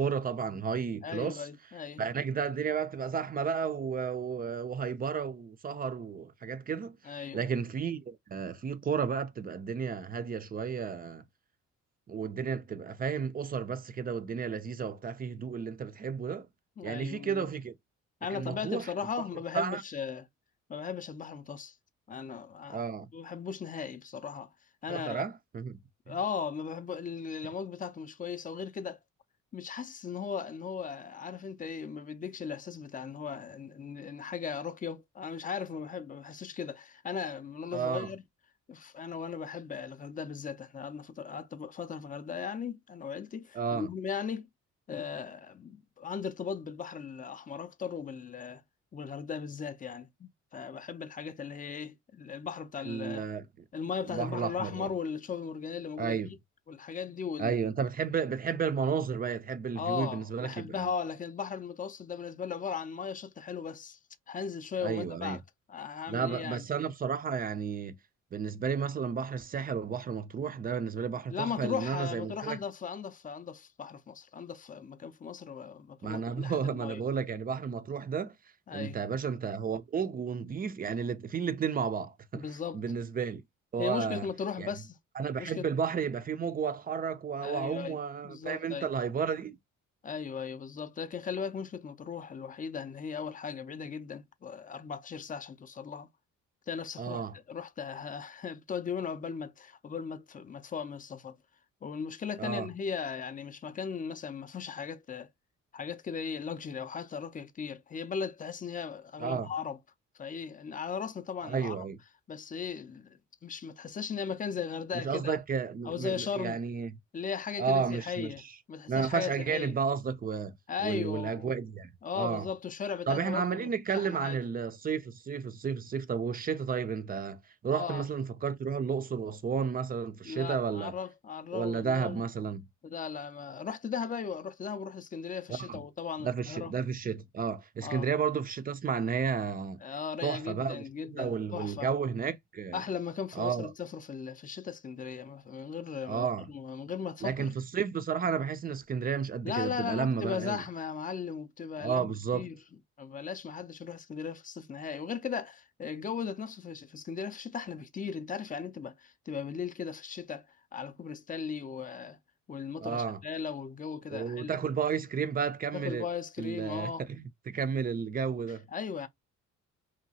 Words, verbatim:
كوره طبعا هاي ايوه كلاس. ايوه فهناك ده الدنيا بقى بتبقى زحمه بقى و- و- وهايبره وسهر وحاجات كده. ايوه لكن في آه، في قرى بقى بتبقى الدنيا هاديه شويه، والدنيا بتبقى فاهم اسر بس كده، والدنيا لذيذه وبتاع، فيه هدوء اللي انت بتحبه ده. يعني في كده ايوه. وفي كده. انا لكن طبيعتي مطروح بصراحه البحر ما بتاعها. بحبش ما بحبش البحر المتوسط. انا اه. ما بحبوش نهائي بصراحه. خطر انا ها. اه ما بحب ال- الامواج بتاعته مش كويسه، وغير كده مش حاسس ان هو ان هو عارف انت ايه، ما بيديكش الاحساس بتاع ان هو ان, ان إن حاجه راقيه. انا مش عارف، ما بحب ما بحسوش كده. انا من وانا اه. صغير، ف- انا وانا بحب الغردقه بالذات. احنا قعدنا فتره قعدت فتره في الغردقه يعني، انا وعيلتي. اه. المهم يعني آه عندي ارتباط بالبحر الاحمر اكتر، وبال وبالغردقه بالذات يعني. فبحب الحاجات اللي هي ايه، البحر بتاع ال- المايه بتاعت البحر البحر الاحمر الاحمر اه. والشعاب المرجانيه اللي موجوده ايوه. دي والحاجات دي وال... ايوه انت بتحب بتحب المناظر بقى، تحب الفيو اه بالنسبه لك بحبها. يبقى. اه لكن البحر المتوسط ده بالنسبه لي عباره عن ميه شط حلو بس، هنزل شويه وماذا ايوه ايوه. بعد لا هعمل ايه ب... بس يعني. انا بصراحه يعني بالنسبه لي مثلا بحر الساحل وبحر مطروح ده بالنسبه لي بحر لا تحفه، لان مطروح، انا زي ما قلت مطروح لك. انضف انضف انضف بحر في مصر، انضف مكان في مصر ما مطروح انا من ناحيه ما انا المايه. بقول لك يعني بحر مطروح ده، انت ايوه يا باشا انت هو موج ونضيف يعني الات- في الاتنين مع بعض. بالظبط. بالنسبه لي هي هو مشكله مطروح يعني بس. انا بحب مشكله. البحر يبقى فيه موج واتحرك و- ايوه واعوم ايوه وفاهم بالظبط انت ايوه. الهيبره دي. ايوه ايوه بالظبط. لكن خلي بالك مشكله مطروح الوحيده ان هي اول حاجه بعيده جدا، اربعتاشر ساعه عشان توصل لها. تلاقي نفسك رحت اه. رحت بتقعد يومين عقبال ما عقبال ما تف- ما تفوق من السفر. والمشكله التانيه ان اه. هي يعني مش مكان مثلا ما فيهوش حاجات حاجات كده ايه لاكجري او حاجات راقيه كتير. هي بلد تحس ان هي اغلبها اه. عرب، فايه إن على راسنا طبعا ايوه العرب. ايوه. بس ايه، مش ما تحسهاش ان هي مكان زي الغردقه مش كده قصدك او م... زي م... شرم، يعني. اللي هي حاجه كده اه مش سياحيه. مش ما ما تحسهاش حاجه فيهاش اجانب سياحيه. بقى قصدك و... وال... ايوه. والاجواء دي يعني اه اه. بالظبط، والشوارع طب بتاعتها احنا عمالين برضه نتكلم زحمه عن عادي. الصيف الصيف الصيف الصيف، طب والشتاء؟ طيب انت رحت اه مثلا فكرت تروح الاقصر واسوان مثلا في الشتاء، لا ولا عرف عرف ولا دهب والله. مثلا؟ لا لا ما رحت دهب. ايوه رحت دهب ورحت اسكندريه في الشتاء، اه. وطبعا ده في الشتاء ده القاهره. في الشتاء اه. اسكندريه اه برضو في الشتاء اسمع ان هي اه رايقه تحفه بقى، جدا والشتاء جدا وال... تحفه. والجو هناك. احلى مكان في مصر اه. تسافره في ال- في الشتاء اسكندريه، ما- من غير من غير اه. من غير ما لكن تفكر. في الصيف بصراحه انا بحس ان اسكندريه مش قد لا كده، لا لا بتبقى لا لما بقى بتبقى قوي. زحمة يا معلم، وبتبقى اه لم بالظبط. كتير. بلاش، ما حدش يروح اسكندرية في الصيف نهائي. وغير كده الجو ذات نفسه في في اسكندرية في الشتاء أحلى بكتير. أنت عارف يعني، تبقى تبقى بالليل كده في الشتاء على كوبري ستانلي و... والمطرة اه. شغالة والجو كده حلو. وتاكل بقى ايس كريم بقى تاكل تكمل بقى آيس كريم ال... اه. تكمل الجو ده. أيوة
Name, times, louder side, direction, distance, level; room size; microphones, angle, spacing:
voice 1, 0.0-1.5 2.0-7.0 7.3-11.2 12.1-16.5 16.8-17.7 18.3-18.9 19.5-19.8 22.7-23.1 24.9-25.8 26.1-26.2 37.7-38.1 43.5-43.9 52.9-53.5 54.1-54.9 56.0-56.3 57.4-60.9 64.8-65.4 66.1-68.0 68.3-72.6 76.0-78.3 78.7-82.5 82.7-83.4 83.7-84.3 84.6-84.7 85.2-89.6 97.0-97.3 102.4-102.7 109.2-109.5 111.4-112.0 114.9-116.9 117.6-118.3 118.9-120.5 120.8-122.5 123.1-130.9 131.5-132.6 135.6-135.8 136.2-139.8 140.2-140.8 141.1-142.8 143.4-143.7 146.1-146.5 147.2-150.6 151.8-152.4 162.8-163.2 164.1-166.1 166.4-168.7, right 6 dB, 30° right, 0.4 m, -32 dB
voice 2, 1.0-2.0 6.7-6.8 7.0-7.4 16.8-17.5 18.2-20.3 20.7-21.7 22.1-22.9 23.1-24.5 24.8-25.2 26.1-29.0 29.5-38.2 38.7-44.5 44.9-48.6 48.9-53.2 53.7-56.4 56.7-57.5 59.8-64.0 64.3-65.4 65.7-66.6 71.3-77.0 78.7-79.0 82.3-82.8 83.8-85.0 85.4-85.7 87.4-88.0 88.2-88.9 90.0-96.1 96.7-101.4 101.8-105.3 105.7-109.8 110.1-111.9 112.3-115.4 115.8-116.6 117.1-118.4 118.7-119.8 120.7-121.5 122.0-124.4 127.7-128.1 130.2-132.2 132.8-136.7 137.8-138.1 139.8-141.9 142.7-147.5 149.4-152.6 153.0-162.2 162.5-164.5 165.7-167.0 168.7-169.1, left 6 dB, 30° left, 0.4 m, -37 dB
2.9 x 2.2 x 2.7 m
cardioid pair, 90°, 30 cm